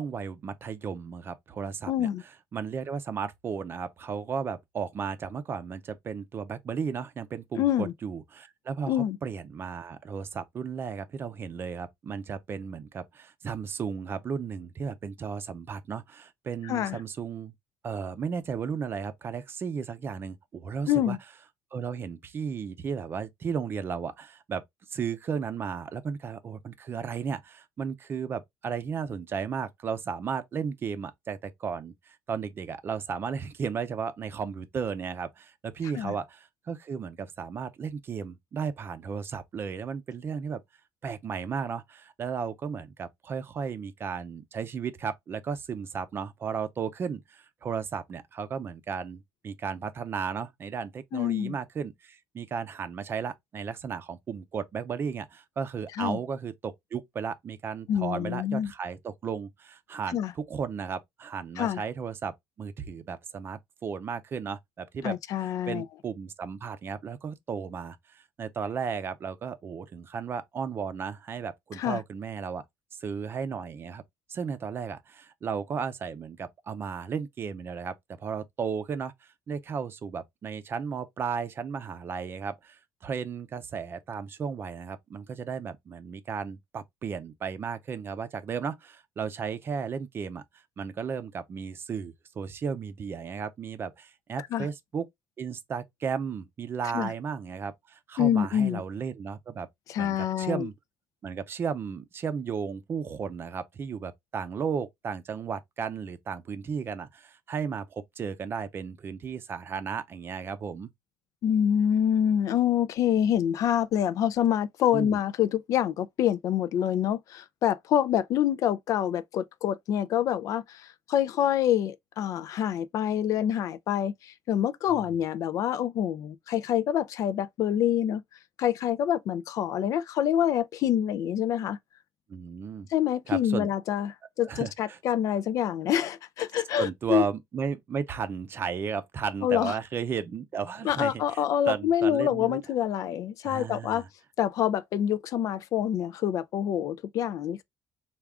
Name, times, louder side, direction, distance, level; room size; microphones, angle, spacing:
voice 1, 0.0-2.1 2.5-17.5 17.8-21.2 21.7-24.6 24.9-40.6 41.0-65.2 65.7-72.6 73.0-74.0 74.3-79.1 79.5-90.4 90.8-95.0 95.4-99.7 100.0-100.7 101.2-110.9 114.9-115.2 124.9-125.1 132.3-132.9 133.3-133.7 134.4-135.0 136.8-142.6 143.4-144.1, right 6 dB, 35° right, 0.5 m, -34 dB
voice 2, 1.9-2.2 7.6-7.9 8.9-9.2 16.6-17.0 20.9-21.2 35.9-36.1 51.1-51.6 56.0-56.2 57.9-58.7 60.1-60.3 61.6-61.8 65.0-65.8 71.8-72.0 94.5-94.7 96.9-97.1 98.2-98.8 99.9-100.6 111.4-128.2 128.6-131.8 132.9-137.3 139.4-139.7 140.8-144.0 144.4-147.6, left 10 dB, 60° left, 0.3 m, -26 dB
3.6 x 2.3 x 3.4 m
cardioid pair, 130°, 7 cm